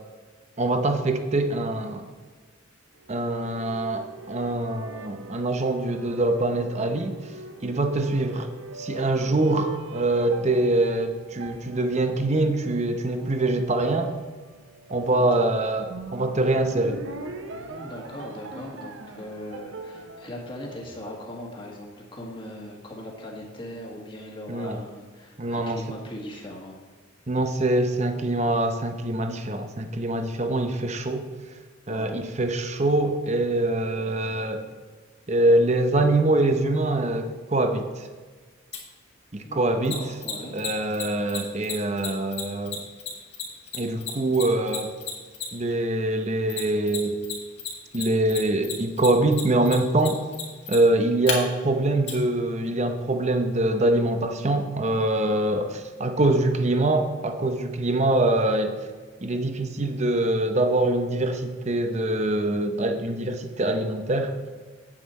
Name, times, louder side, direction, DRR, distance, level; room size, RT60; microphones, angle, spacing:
voice 1, 0.6-2.1 3.1-7.1 7.6-8.5 8.8-14.1 14.9-17.0 24.5-24.8 25.4-25.8 27.3-31.3 31.9-34.6 35.3-38.1 39.3-40.0 40.5-42.8 43.7-44.9 45.5-47.2 47.9-50.2 50.7-58.8 59.2-64.3, right 2 dB, 35° right, 6 dB, 0.7 m, -24 dB
sound 1, 3.0-21.5, right 3 dB, 70° right, 0.8 m, -41 dB
voice 2, 15.1-15.4 17.7-26.8 31.9-32.2 39.4-40.6, left 1 dB, 25° left, -2 dB, 1.7 m, -39 dB
Mechanisms, 38.7-38.8 39.8-45.7 46.5-47.3 47.6-51.3 52.1-52.2, left 8 dB, 55° left, 2.2 m, -32 dB
8.7 x 8.4 x 4.2 m, 1.4 s
head